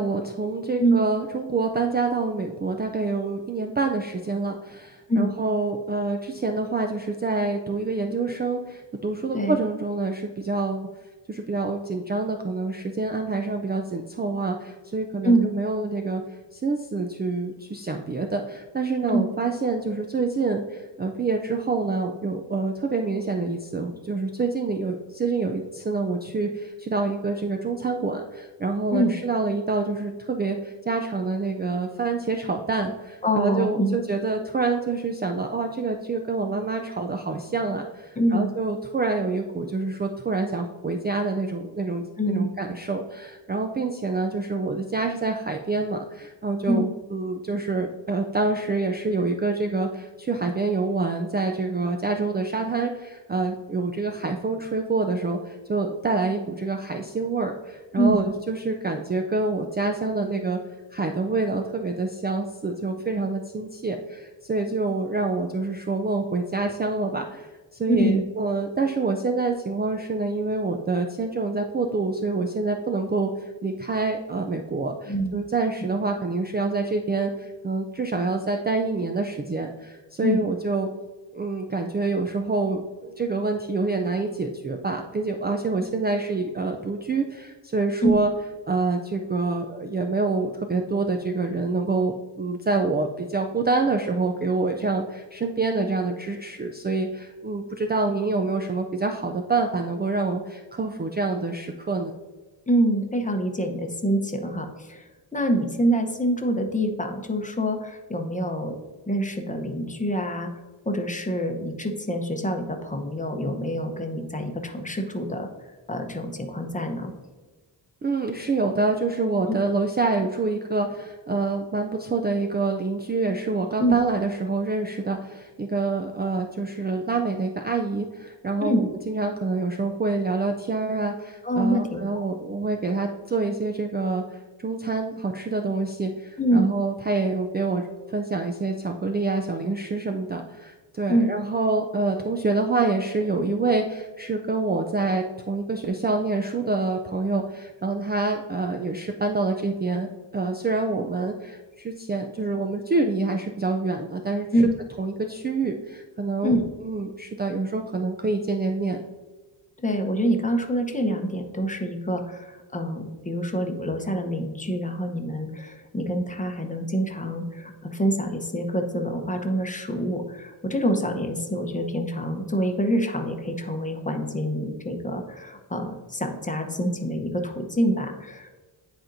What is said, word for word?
我从这嗯。个中国搬家到美国大概有一年半的时间了。然嗯。后，呃，之前的话就是在读一个研究生，读书的过对。程中呢，是比较就是比较紧张的，可能时间安排上比较紧凑啊，所以可能就没嗯。有这个心思去去想别的。但是呢，我嗯。发现就是最近，呃，毕业之后呢，有，呃，特别明显的一次，就是最近的有最近有一次呢，我去去到一个这个中餐馆，然后呢，吃嗯。到了一道就是特别家常的那个番茄炒蛋。然后哦，就就嗯。觉得突然就是想到，哦，这个这个跟我妈妈炒的好像啊，然后嗯。就突然有一股就是说突然想回家的那种那种那种嗯。感受。然后并且呢，就是我的家是在海边嘛，然后就嗯。嗯，就是，呃，当时也是有一个这个去海边游玩，在这个加州的沙滩，呃，有这个海风吹过的时候，就带来一股这个海腥味儿。然后嗯。就是感觉跟我家乡的那个海的味道特别地相似，就非常地亲切，所以就让我就是说梦回家乡了吧。所以，嗯。呃，但是我现在情况是呢，因为我的签证在过渡，所以我现在不能够离开，呃，美国，就嗯，暂时的嗯。话肯定是要在这边，嗯，至少要再待一年的时间。所以我嗯。就，嗯，感觉有时候这个问题有点难以解决吧，并且而且我现在是一呃，独居，所以说，嗯。呃，这个也没有特别多的这个人能够，嗯，在我比较孤单的时候给我这样身边的这样的支持。所以，嗯，不知道您有没有什么比较好的办法能够让我克服这样的时刻呢？嗯，非常理解你的心情哈。那你现在新住的地方，就是说有没有认识的邻居啊，或者是你之前学校里的朋友，有没有跟你在一个城市住的，呃，这种情况在呢？嗯，是有的。就是我的嗯。楼下有住一个，呃，蛮不错的一个邻居，也是我刚搬嗯。来的时候认识的一个，呃，就是拉美的一个阿姨。然后我们嗯。经常可能有时候会聊聊天儿啊，哦，那呃，可能挺好。我我会给她做一些这个中餐好吃的东西，然嗯。后她也有给我分享一些巧克力啊、小零食什么的。对，然嗯。后，呃，同学的话也是有一位是跟我在同一个学校念书的朋友，然后他，呃，也是搬到了这边。呃，虽然我们之前就是我们距离还是比较远的，但是是在嗯。同一个区域，可能嗯。嗯，是的，有时候可能可以见见面。对，我觉得你刚刚说的这两点都是一个，呃，比如说楼楼下的邻居，然后你们你跟他还能经常，呃，分享一些各自文化中的食物。我这种小联系，我觉得平常作为一个日常也可以成为缓解你这个，呃，想家心情的一个途径吧。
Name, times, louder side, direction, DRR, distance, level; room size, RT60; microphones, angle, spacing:
voice 1, 0.0-10.9 11.3-16.2 16.5-46.8 47.1-60.6 60.9-67.5 67.8-73.3 73.6-80.9 81.3-88.3 88.7-102.1 118.0-134.2 134.6-154.5 155.0-156.6 156.8-159.0, right 3 dB, 25° right, 4 dB, 0.4 m, -26 dB
voice 2, 33.2-34.0 38.2-38.5 42.2-42.5 46.7-46.9 57.9-58.3 67.9-68.3 75.1-75.4 80.2-80.4 88.0-88.1 102.7-108.8 109.1-110.5 110.9-115.5 115.9-117.1 119.5-119.6 123.8-124.0 128.6-128.8 131.4-132.2 136.4-136.7 141.1-141.3 154.5-154.7 156.4-156.7 159.8-178.5, right 1 dB, 15° left, 4 dB, 0.8 m, -25 dB
10.0 x 4.3 x 2.6 m, 1.3 s
cardioid pair, 90°, 44 cm